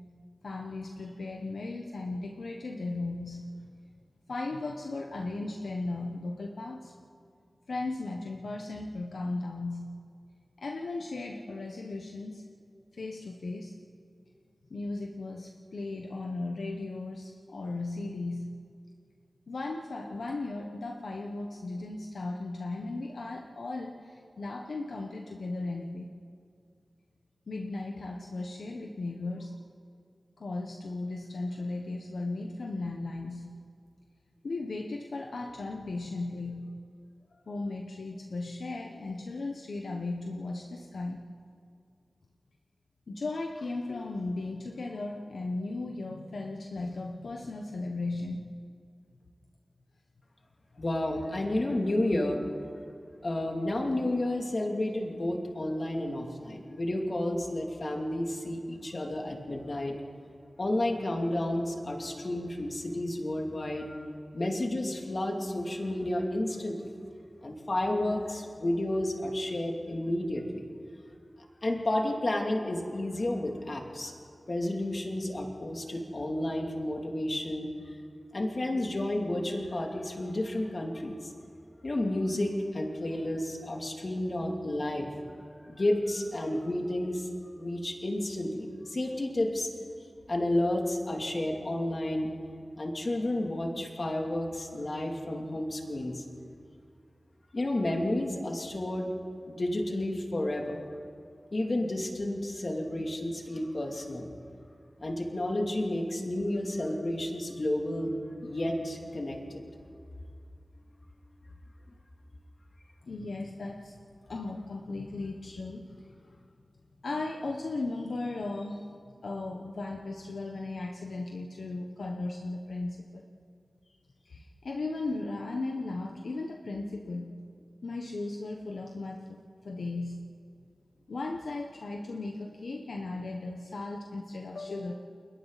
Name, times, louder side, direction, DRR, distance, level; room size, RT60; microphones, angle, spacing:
voice 1, 0.4-3.5 4.3-6.9 7.7-9.9 10.6-12.4 12.9-13.8 14.7-18.5 19.5-26.1 27.5-29.6 30.4-33.5 34.4-36.7 37.4-41.2 43.1-48.5 113.0-113.9 114.3-116.4 117.0-118.9 119.2-123.3 124.2-127.3 127.8-129.4 129.6-130.2 131.1-134.9, left 2 dB, 85° left, 1 dB, 1.1 m, -36 dB
voice 2, 50.8-52.5 53.2-59.9 60.6-64.0 64.3-66.9 67.4-70.7 71.6-74.1 74.5-77.9 78.3-81.3 81.8-85.1 85.6-87.3 87.6-89.8 90.3-92.3 92.8-96.2 97.5-99.1 99.5-100.8 101.5-104.3 105.0-108.1 108.4-109.6, left 1 dB, 55° left, 1 dB, 2.9 m, -31 dB
29.5 x 22.0 x 4.2 m, 2.3 s
cardioid pair, 50°, 0 cm